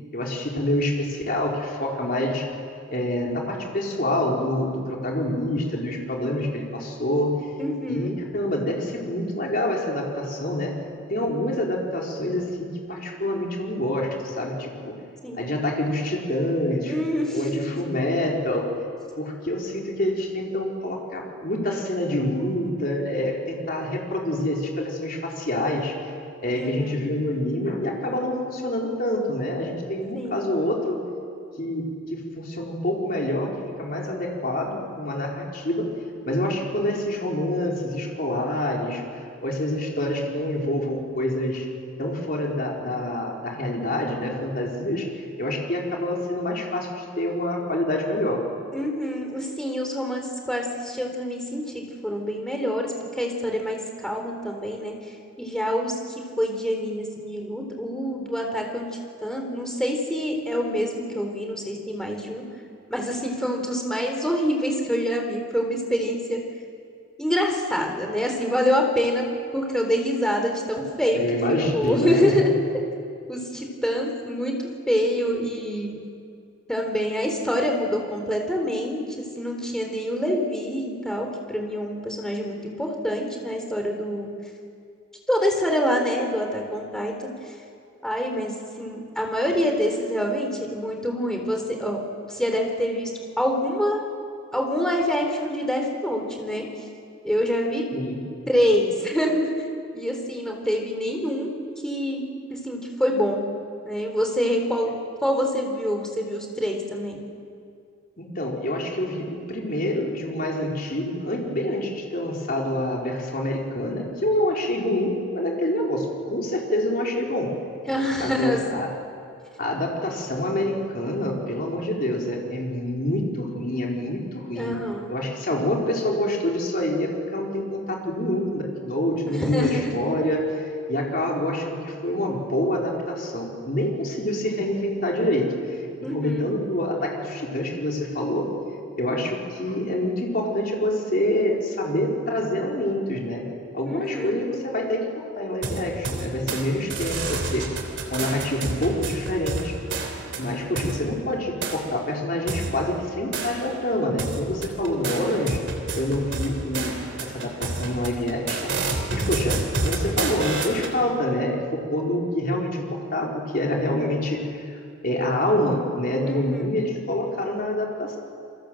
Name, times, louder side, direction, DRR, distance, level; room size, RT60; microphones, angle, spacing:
voice 1, 0.1-2.5 2.9-7.4 7.9-10.7 11.1-14.9 15.4-16.9 17.3-18.7 19.2-25.9 26.4-31.0 31.6-35.9 36.3-39.0 39.4-41.7 42.0-45.1 45.4-48.4 71.1-72.5 97.9-98.2 108.2-117.5 118.2-118.9 119.6-124.7 125.1-135.8 136.1-138.5 139.0-143.4 143.7-147.7 148.1-149.8 150.4-155.6 155.9-158.7 159.1-159.6 159.8-164.6 165.0-168.2, left 1 dB, 45° left, -1 dB, 4.6 m, -26 dB
voice 2, 7.6-8.1 15.2-15.4 16.9-17.4 17.7-17.9 26.5-27.1 30.1-30.4 48.7-54.9 55.4-55.9 56.4-58.9 59.2-62.4 62.9-66.4 67.2-69.2 69.5-71.2 71.7-72.5 73.3-74.5 74.9-76.0 76.7-79.1 79.4-84.3 85.3-87.3 88.0-92.0 92.3-93.1 93.4-94.0 94.5-96.7 97.2-97.8 98.5-99.5 99.9-101.5 101.8-102.2 102.5-103.5 103.8-104.9 105.2-107.2 117.9-118.6 124.6-125.1 129.3-130.1 136.0-136.5 143.9-144.4 166.2-166.7, equal, 5° left, 1 dB, 3.6 m, -26 dB
sound 1, 145.6-146.6 146.9-151.0 151.6-151.8 152.5-153.9 154.2-160.9, right 3 dB, 65° right, 3.3 m, -29 dB
28.5 x 23.5 x 7.8 m, 2.3 s
head